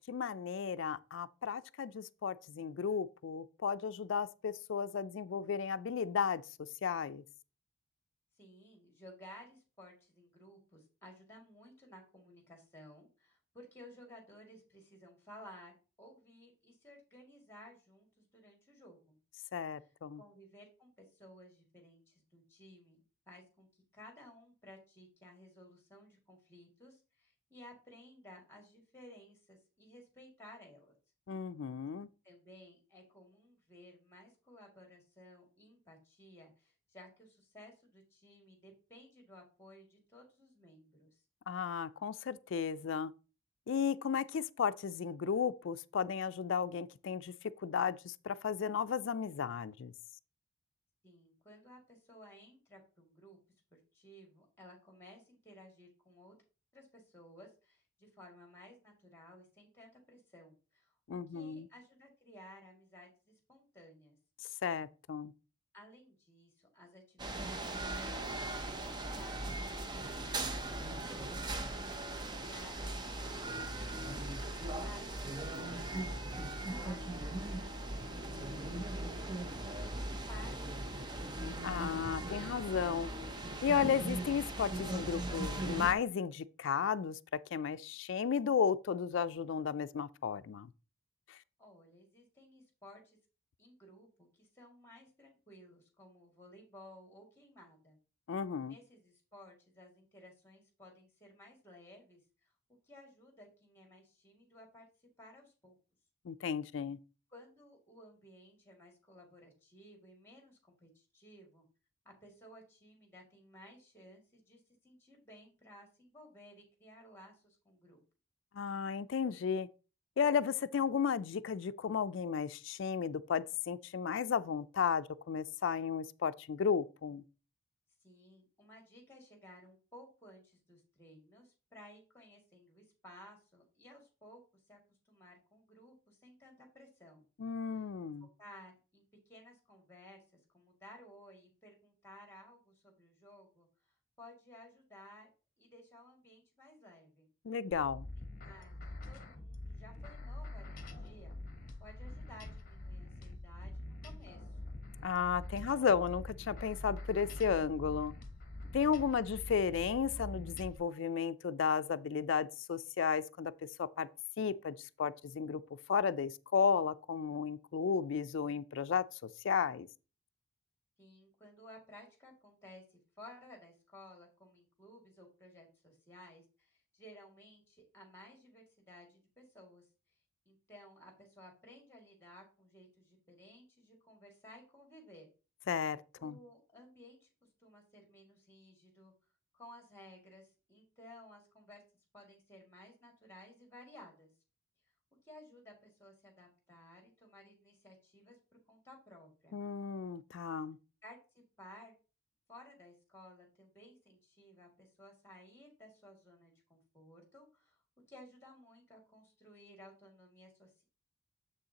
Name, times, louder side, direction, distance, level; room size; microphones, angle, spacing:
voice 1, 0.1-6.4 6.8-7.2 19.5-20.2 31.3-32.1 41.5-43.1 43.7-47.3 47.6-49.9 61.1-61.7 64.6-65.3 81.6-83.1 83.6-90.7 91.3-91.4 98.3-98.8 106.2-107.0 118.5-119.7 120.2-127.2 137.4-138.3 147.4-148.1 155.0-158.1 158.7-163.5 163.8-164.1 164.4-165.6 165.9-169.9 185.7-186.4 199.5-200.8, left 7 dB, 70° left, 0.4 m, -34 dB
voice 2, 8.4-19.2 20.1-23.7 23.9-30.9 32.2-41.2 51.0-53.4 53.7-56.3 56.7-64.2 65.7-68.2 68.5-70.5 70.8-74.3 74.6-77.6 77.8-79.0 79.5-81.6 91.6-93.2 93.6-98.0 98.7-102.5 102.8-104.8 105.2-105.8 107.3-111.6 112.0-118.0 128.0-137.2 137.8-137.9 138.4-140.2 140.5-143.7 144.2-145.3 145.6-147.3 148.2-148.7 149.0-151.4 151.8-154.6 171.0-179.9 180.5-185.3 186.2-187.3 187.6-189.1 189.5-191.8 192.1-194.3 195.2-198.4 198.7-199.6 201.0-201.9 202.5-207.8 208.1-210.8, left 1 dB, 10° left, 2.2 m, -57 dB
sound 1, 67.2-85.9, right 1 dB, 20° right, 0.6 m, -39 dB
sound 2, 147.7-160.8, left 2 dB, 45° left, 0.9 m, -45 dB
7.5 x 6.4 x 2.9 m
head